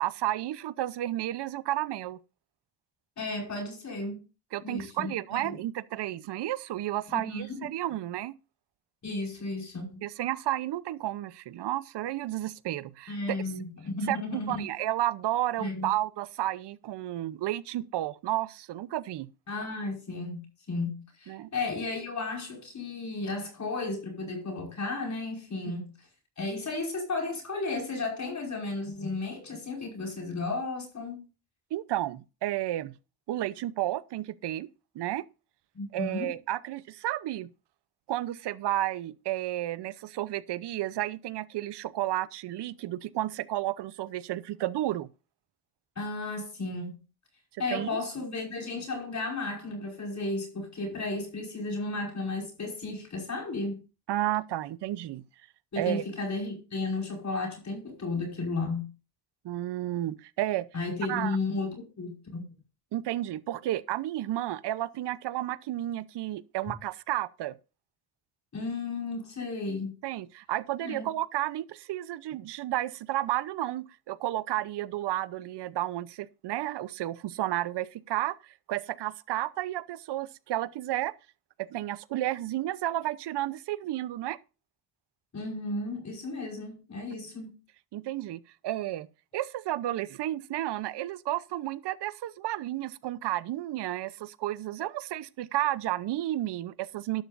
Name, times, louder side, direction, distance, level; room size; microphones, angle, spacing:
voice 1, 0.0-2.2 4.5-8.3 10.0-13.4 14.1-19.3 21.3-21.5 25.7-25.8 31.7-33.0 33.3-34.7 34.9-35.2 35.9-37.5 38.1-45.1 47.7-48.0 54.1-55.3 55.8-56.0 59.4-60.7 61.1-61.4 62.9-67.6 70.0-81.1 81.6-84.4 87.9-89.1 89.3-97.2, right 14 dB, 75° right, 0.8 m, -32 dB
voice 2, 3.2-4.2 4.6-5.6 7.1-7.7 9.0-10.0 13.1-14.7 15.6-15.9 19.5-25.9 26.4-31.2 35.7-36.3 46.0-47.0 47.6-53.8 55.7-58.9 60.7-62.4 68.5-69.9 70.8-71.1 85.3-87.6, left 3 dB, 40° left, 5.3 m, -34 dB
12.0 x 11.5 x 2.6 m
cardioid pair, 85°, 41 cm